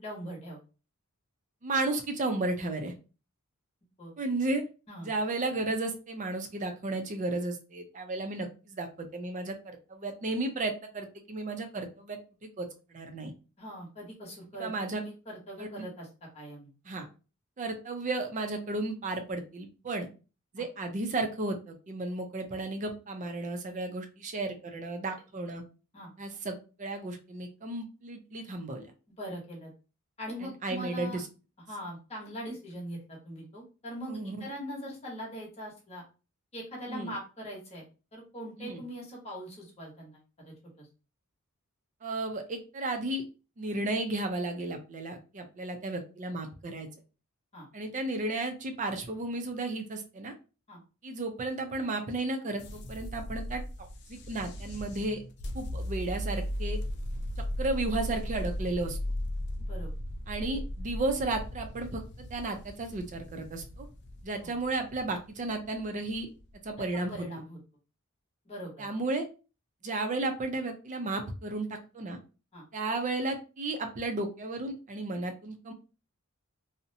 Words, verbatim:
आपल्या उंबरठ्यावर. माणुसकीच्या उंबरठ्यावर आहे. बरं. म्हणजे हां. ज्यावेळेला गरज असते, माणुसकी दाखवण्याची गरज असते, त्यावेळेला मी नक्कीच दाखवते. मी माझ्या कर्तव्यात नेहमी प्रयत्न करते, की मी माझ्या कर्तव्यात कुठे कच खाणार नाही. हां, कधी कसूर किंवा करत नाही. तुम्ही कर्तव्य माझ्याकडून करत असता कायम. हां, कर्तव्य माझ्याकडून पार पडतील. पण जे हां. आधीसारखं होतं, की मनमोकळेपणाने गप्पा मारणं, सगळ्या गोष्टी शेअर करणं, दाखवणं, हां. ह्या सगळ्या गोष्टी मी कंप्लीटली थांबवल्या. बरं केलंत. आणि मग अँड आय मेड अ तुम्हाला डिस्टन्स. हां, चांगला डिसिजन घेतला तुम्ही तो. तर मग हं, हं. इतरांना जर सल्ला द्यायचा असला, की एखाद्याला हं, माफ करायचंय, तर कोणते हं. तुम्ही असं पाऊल सुचवाल त्यांना एखादं छोटंसं? अ, एकतर आधी निर्णय घ्यावा लागेल आपल्याला, की आपल्याला त्या व्यक्तीला माफ करायचंय. हां, आणि त्या निर्णयाची पार्श्वभूमीसुद्धा हीच असते ना, हां. की जोपर्यंत आपण माफ नाही ना करत, तोपर्यंत आपण त्या टॉक्सिक नात्यांमध्ये खूप वेड्यासारखे, चक्रव्यूहासारखे अडकलेलो असतो. बरोबर. आणि दिवस-रात्र आपण फक्त त्या नात्याचाच विचार करत असतो, हो. ज्याच्यामुळे आपल्या बाकीच्या नात्यांवरही त्याचा त्याचा परिणाम होतो. परिणाम होतो. बरोबर. त्यामुळे ज्यावेळेला आपण त्या व्यक्तीला माफ करून टाकतो ना, हां. त्यावेळेला ती आपल्या डोक्यावरून आणि मनातून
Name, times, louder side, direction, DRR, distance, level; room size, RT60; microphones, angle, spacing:
voice 1, 0.0-0.6 4.0-4.1 4.9-5.1 13.6-16.1 16.3-16.7 17.0-17.1 20.6-20.7 25.9-26.1 29.1-29.7 30.2-31.2 31.7-36.0 36.5-37.8 38.1-40.9 47.5-47.7 50.7-50.8 59.6-59.9 64.4-64.5 66.8-67.6 68.4-68.9 72.5-72.6, equal, 30° left, -3 dB, 1.0 m, -42 dB
voice 2, 1.6-2.9 4.2-4.6 5.0-12.2 12.6-13.3 14.6-15.0 15.6-15.9 16.9-17.1 17.6-20.1 20.5-25.6 26.2-28.9 30.4-31.2 34.0-34.5 36.9-37.1 38.6-38.8 42.0-43.2 43.6-46.9 47.7-50.3 51.0-55.2 55.5-56.8 57.6-59.0 60.3-63.9 64.2-66.3 66.6-67.3 68.8-69.2 69.8-71.7 71.9-72.2 72.7-75.7, right 2 dB, 35° right, 5 dB, 0.4 m, -33 dB
sound 1, 52.6-66.8, equal, 50° left, 0.4 m, -37 dB
2.6 x 2.0 x 2.6 m, 0.33 s
head